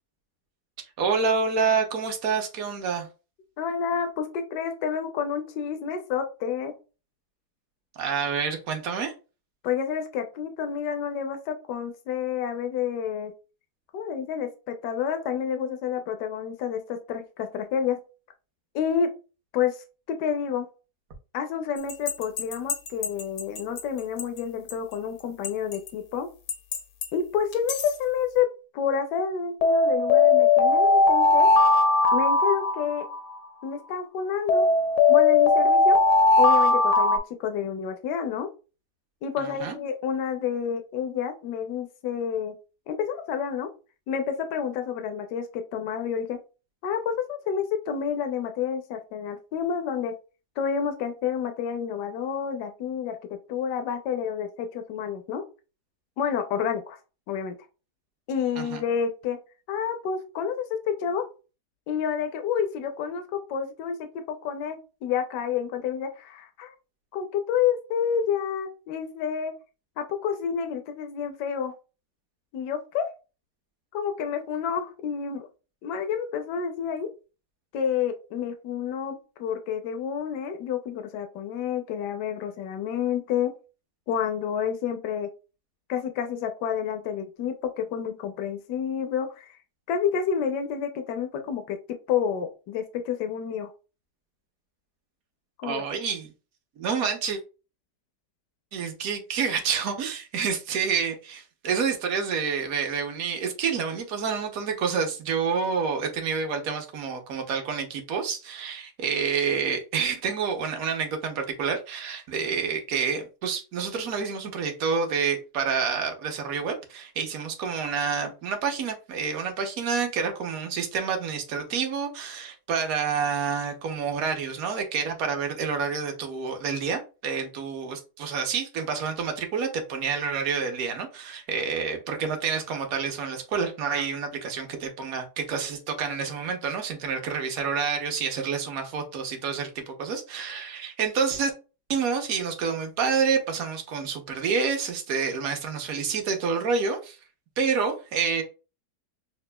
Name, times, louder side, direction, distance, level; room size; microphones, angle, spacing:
voice 1, 1.0-3.1 8.0-9.1 39.4-39.8 58.6-58.8 95.6-96.3 96.8-97.4 98.7-141.5 141.9-147.2 147.6-148.4, right 6 dB, 60° right, 1.2 m, -28 dB
voice 2, 3.6-6.7 9.6-13.3 13.9-18.0 18.7-19.1 19.5-19.8 20.1-20.7 21.3-26.3 27.1-28.5 28.7-31.5 32.1-33.1 33.6-34.7 35.1-36.0 36.4-38.5 39.2-42.5 42.9-43.7 44.1-46.4 46.8-50.1 50.6-53.2 53.5-55.4 56.2-57.0 57.3-57.5 58.3-59.4 59.7-61.3 61.9-66.7 67.1-69.5 70.0-71.7 72.5-73.1 73.9-75.5 75.8-77.1 77.7-83.5 84.1-85.3 85.9-89.6 89.9-91.8 92.1-93.7 95.6-95.8, left 7 dB, 80° left, 1.2 m, -29 dB
sound 1, 21.9-23.8 24.2-24.3 24.7-24.8 25.4-25.9 26.5-27.0 27.5-27.9 29.6-33.4 34.5-37.2, left 3 dB, 65° left, 0.8 m, -19 dB
5.8 x 2.4 x 2.2 m
omnidirectional pair, 1.8 m